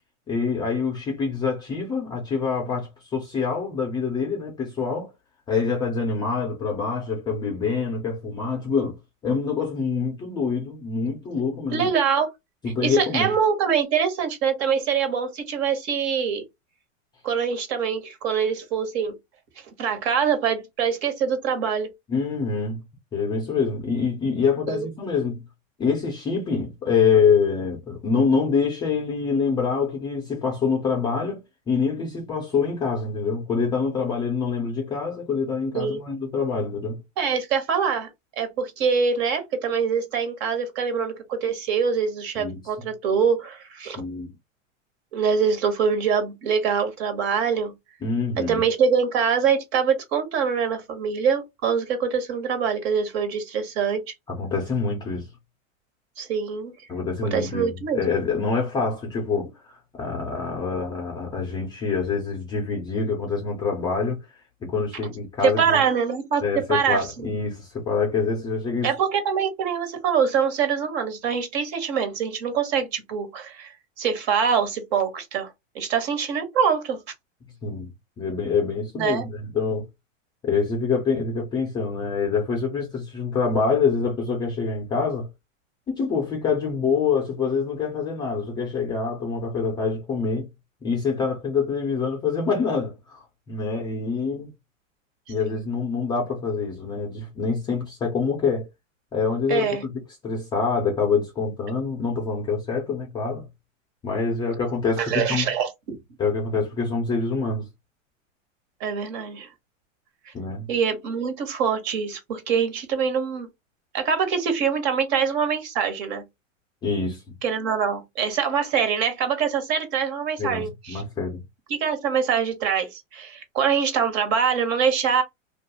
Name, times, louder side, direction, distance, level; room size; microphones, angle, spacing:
voice 1, 0.3-5.1 5.5-11.9 12.6-13.3 22.1-22.8 23.1-25.4 25.8-37.0 42.4-42.9 43.8-44.3 48.0-48.6 54.3-55.3 56.9-64.2 64.6-65.8 66.4-68.9 77.6-77.9 78.2-79.9 80.4-85.3 85.9-90.5 90.8-94.5 95.3-98.7 99.1-99.9 100.2-103.4 104.0-105.5 106.2-107.7 110.3-110.7 116.8-117.3 120.4-121.4, left 5 dB, 10° left, 0.4 m, -25 dB
voice 2, 11.7-12.3 12.8-16.4 17.2-19.1 19.8-21.9 24.7-24.9 35.7-36.0 37.2-38.1 38.4-44.0 45.1-47.7 48.5-54.1 56.2-56.7 57.3-58.0 65.4-67.3 68.8-75.5 75.7-77.0 79.0-79.2 95.5-95.6 99.5-99.8 105.0-106.0 108.8-109.5 110.3-110.4 110.7-113.5 113.9-116.2 117.4-121.0 121.7-125.2, right 6 dB, 50° right, 1.0 m, -24 dB
2.4 x 2.3 x 2.8 m
hypercardioid pair, 130°, 39 cm